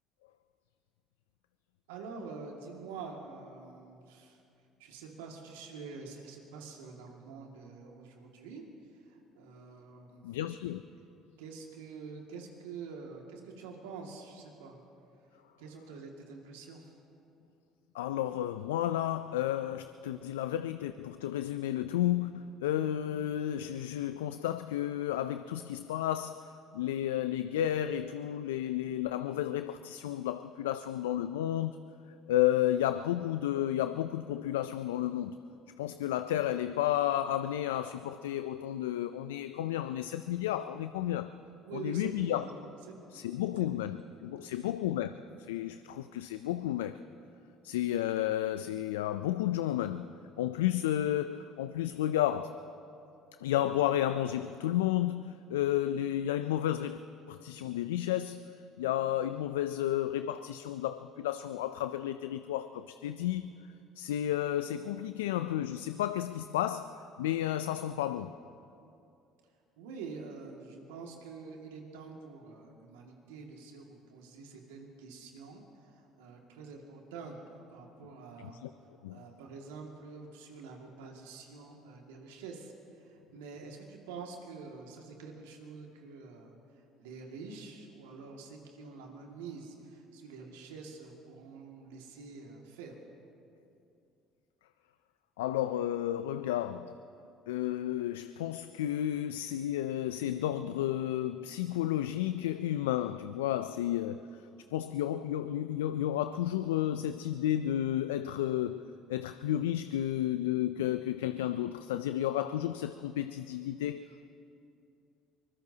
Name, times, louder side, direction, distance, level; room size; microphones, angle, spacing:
voice 1, 1.9-4.4 4.8-8.6 9.1-10.3 11.4-14.8 15.6-16.9 41.6-42.5 42.9-43.2 43.6-43.9 44.4-44.7 69.8-75.6 75.9-77.4 77.7-78.6 79.1-86.6 87.0-93.0, right 4 dB, 85° right, 2.1 m, -46 dB
voice 2, 10.2-10.8 17.9-31.8 32.3-35.4 35.8-41.3 41.7-42.4 43.1-45.2 45.5-47.0 47.6-52.6 53.4-57.0 57.3-58.4 58.8-63.5 64.0-68.3 78.4-78.7 79.0-79.2 95.4-97.0 97.5-104.2 104.7-108.8 109.1-114.0, left 12 dB, 90° left, 0.3 m, -32 dB
23.5 x 20.5 x 2.8 m
hypercardioid pair, 70°, 0 cm